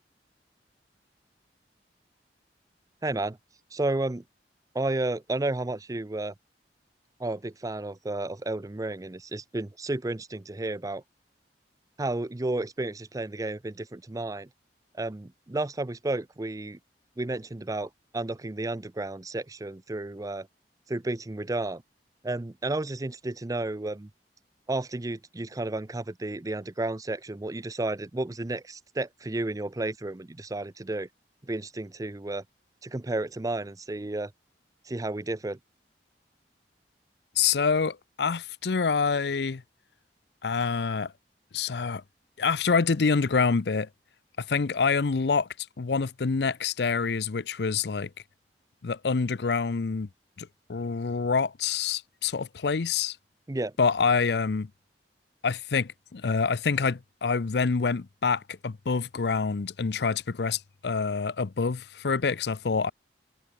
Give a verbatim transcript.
Hey man, so um, I uh, I know how much you uh, are a big fan of uh, of Elden Ring, and it's it's been super interesting to hear about how your experiences playing the game have been different to mine. Um, last time we spoke, we we mentioned about unlocking the underground section through uh, through beating Radahn, um, and I was just interested to know um, after you you'd kind of uncovered the the underground section, what you decided, what was the next step for you in your playthrough, and what you decided to do. It'd be interesting to uh, to compare it to mine and see. Uh, see how we differ. So after I uh so after I did the underground bit, I think I unlocked one of the next areas, which was like the underground rot sort of place. Yeah, But I um I think uh, I think I I then went back above ground and tried to progress uh above for a bit because I thought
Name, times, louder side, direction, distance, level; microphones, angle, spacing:
voice 1, 3.0-3.4 3.7-4.2 4.7-6.3 7.2-11.0 12.0-14.5 15.0-16.8 17.2-20.5 20.9-21.8 22.2-24.1 24.7-31.1 31.4-32.4 32.8-34.3 34.9-35.6 53.5-53.7, right 2 dB, 20° right, 0.5 m, -32 dB
voice 2, 37.4-39.6 40.4-41.1 41.5-42.0 42.4-43.9 44.4-48.1 48.8-50.1 50.4-53.2 53.8-54.7 55.4-62.9, left 5 dB, 65° left, 0.6 m, -26 dB
head